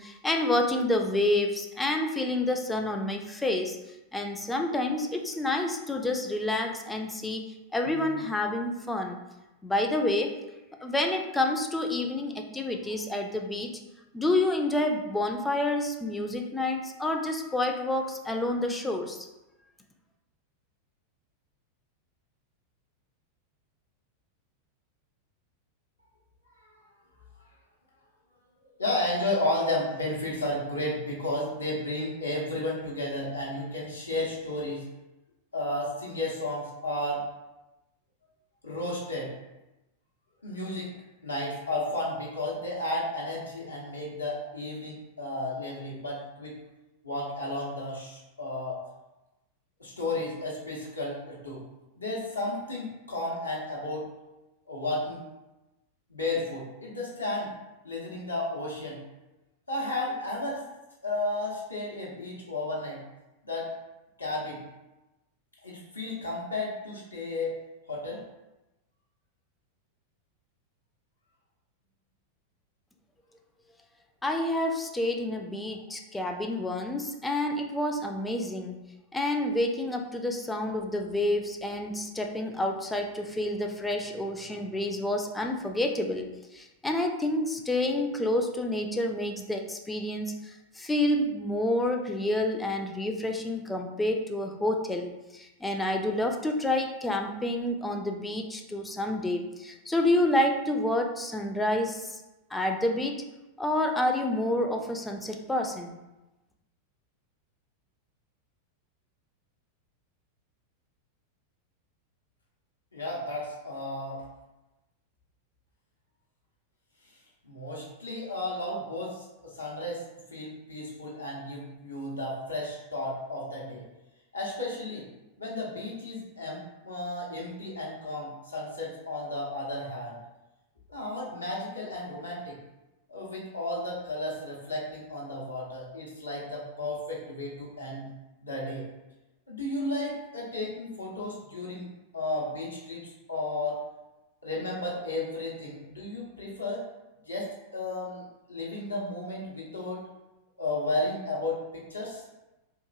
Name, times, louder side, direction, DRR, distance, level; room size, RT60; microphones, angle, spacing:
voice 1, 0.0-3.8 4.1-7.4 7.7-9.2 9.6-10.4 10.8-13.7 14.1-19.3 74.2-78.8 79.1-86.3 86.5-102.2 102.5-103.2 103.6-105.9, left 1 dB, 10° left, 3 dB, 0.3 m, -28 dB
voice 2, 28.8-34.9 35.5-37.2 38.6-39.3 40.4-40.9 41.2-46.6 47.0-48.8 49.8-51.6 52.0-54.1 54.7-55.2 56.1-57.5 57.8-59.0 59.7-60.6 61.0-63.0 63.4-63.7 64.2-64.6 65.6-67.5 67.9-68.2 112.9-114.2 117.4-120.0 120.3-123.8 124.3-125.1 125.4-130.2 130.9-132.6 133.1-138.0 138.4-138.9 139.5-141.9 142.1-143.8 144.4-146.8 147.3-150.0 150.6-152.2, left 1 dB, 80° left, -4 dB, 0.6 m, -33 dB
2.8 x 2.4 x 2.3 m, 1.0 s
figure-of-eight pair, 90°, 0 cm